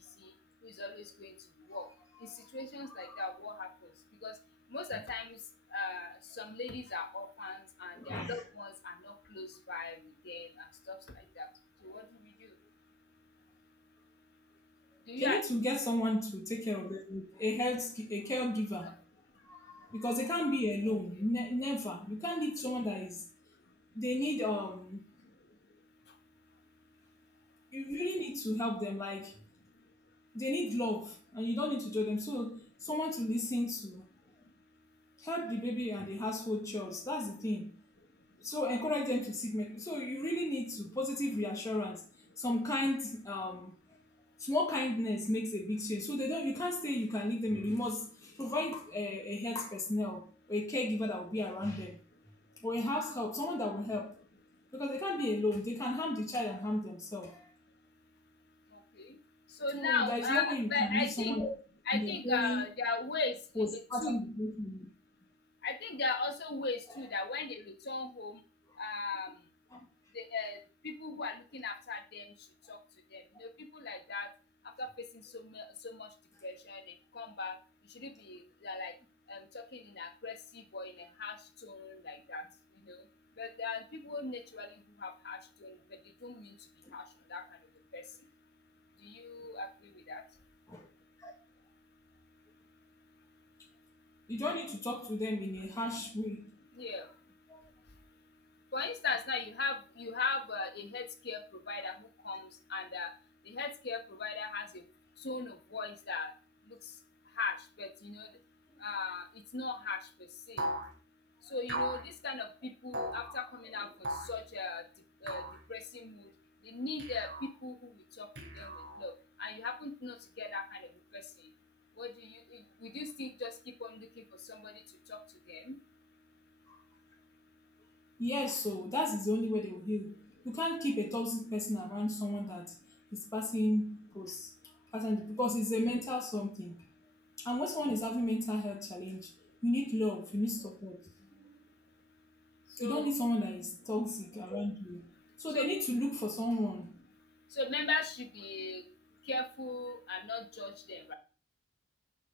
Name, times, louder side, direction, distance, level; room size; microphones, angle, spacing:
voice 1, 0.8-1.3 1.7-1.9 2.5-3.7 4.2-4.3 4.7-5.3 5.7-10.0 10.2-10.5 10.9-11.0 11.4-11.5 11.8-12.0 15.1-15.4 59.6-61.4 61.9-63.3 64.0-64.1 65.6-68.3 68.8-69.3 70.1-70.6 70.8-72.2 72.7-72.8 73.1-73.2 73.7-74.3 74.8-74.9 75.5-75.6 75.9-76.1 76.4-76.8 77.1-77.6 78.0-78.9 79.3-79.4 79.9-80.3 80.7-80.9 81.2-81.3 81.6-82.4 82.9-83.0 83.4-84.7 85.0-85.7 86.2-86.5 86.9-87.0 87.3-87.4 87.9-88.0 89.1-89.7 90.1-90.2 96.8-97.0 98.7-101.4 101.7-101.9 102.2-103.1 103.5-104.6 105.2-106.3 107.4-108.3 108.8-109.2 109.5-110.0 110.5-110.6 111.5-112.0 112.2-112.5 112.8-113.9 114.3-114.8 115.2-115.4 115.7-116.3 116.7-117.3 117.6-117.7 118.2-118.3 118.6-118.7 119.0-119.1 119.4-120.6 122.0-122.1 122.8-123.5 123.8-124.0 124.5-124.7 125.1-125.2 125.5-125.8 142.8-143.1 145.5-145.7 147.6-148.8 149.3-151.1, left 4 dB, 65° left, 1.6 m, -37 dB
voice 2, 7.9-8.4 11.9-12.0 15.2-18.9 19.4-23.2 23.9-25.0 27.7-29.3 30.3-34.0 35.2-37.8 38.4-42.0 42.4-43.7 44.4-52.0 52.6-54.2 54.7-57.5 59.7-61.5 61.9-62.7 63.5-64.9 69.7-69.9 90.7-90.9 91.2-91.3 94.3-96.5 97.5-97.6 113.1-113.5 126.7-126.8 128.2-130.2 130.4-132.7 133.1-134.5 134.9-136.8 137.4-139.3 139.6-141.0 141.3-141.6 142.8-145.1 145.4-146.9, left 1 dB, 20° left, 1.7 m, -34 dB
sound 1, 110.6-110.9 111.7-112.1 112.9-113.2 114.0-114.4 115.3-115.6 117.0-117.5 118.4-119.1, right 1 dB, 70° right, 2.8 m, -37 dB
11.0 x 6.3 x 4.0 m
head